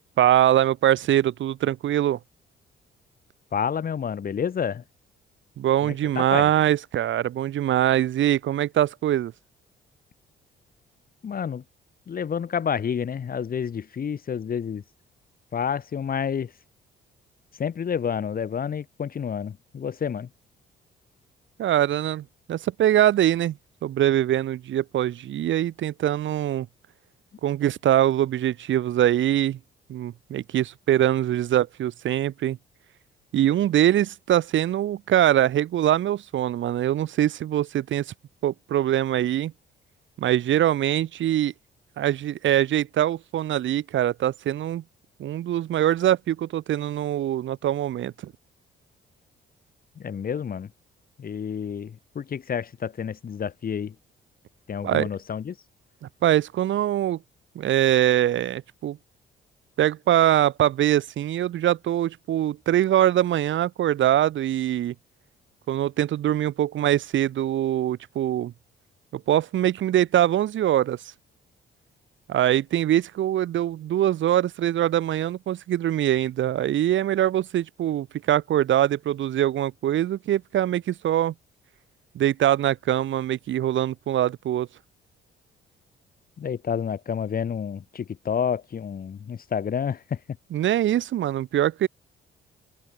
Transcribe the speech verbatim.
Fala, meu parceiro, tudo tranquilo? Fala, meu mano, beleza? Como Bom é que você tá, pai? demais, cara, bom demais. E aí, como é que tá as coisas? Mano, levando com a barriga, né? Às vezes difícil, às vezes fácil, mas sempre levando, levando e continuando. E você, mano? Cara, né, nessa pegada aí, né? Sobrevivendo dia após dia e tentando conquistar os objetivos aí, hum, meio que superando os desafios sempre. E um deles tá sendo, cara, regular meu sono, mano. Eu não sei se você tem esse po- problema aí. Mas geralmente aje- é, ajeitar o sono ali, cara, tá sendo um, um dos maiores desafios que eu tô tendo no, no atual momento. É mesmo, mano? E por que que você acha que você tá tendo esse desafio aí? Tem alguma Pai, noção disso? rapaz, quando eu, é, tipo, pego pra, pra ver assim, eu já tô, tipo, três horas da manhã acordado e quando eu tento dormir um pouco mais cedo, tipo, eu posso meio que me deitar às onze horas. Aí tem vezes que eu deu duas horas, três horas da manhã, eu não consegui dormir ainda. Aí é melhor você, tipo, ficar acordado e produzir alguma coisa do que ficar meio que só deitado na cama, meio que rolando pra um lado e pro outro. Deitado na cama vendo um TikTok, um Instagram. Nem isso, mano. Pior que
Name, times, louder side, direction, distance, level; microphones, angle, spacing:
voice 1, 0.2-2.2 5.6-9.3 21.6-23.6 23.8-26.7 27.4-29.6 29.9-32.6 33.3-38.1 38.4-39.5 40.2-41.5 42.0-44.8 45.2-48.3 54.8-55.1 56.2-57.2 57.5-59.0 59.8-64.9 65.7-68.5 69.1-71.0 72.3-81.3 82.1-84.7 90.5-91.9, right 12 dB, 75° right, 2.9 m, -23 dB
voice 2, 3.5-4.8 5.8-6.5 11.2-11.6 12.1-14.8 15.5-16.5 17.5-20.3 50.0-50.7 51.2-54.0 54.7-55.6 86.4-90.2, left 7 dB, 45° left, 2.1 m, -29 dB
cardioid pair, 90°, 20 cm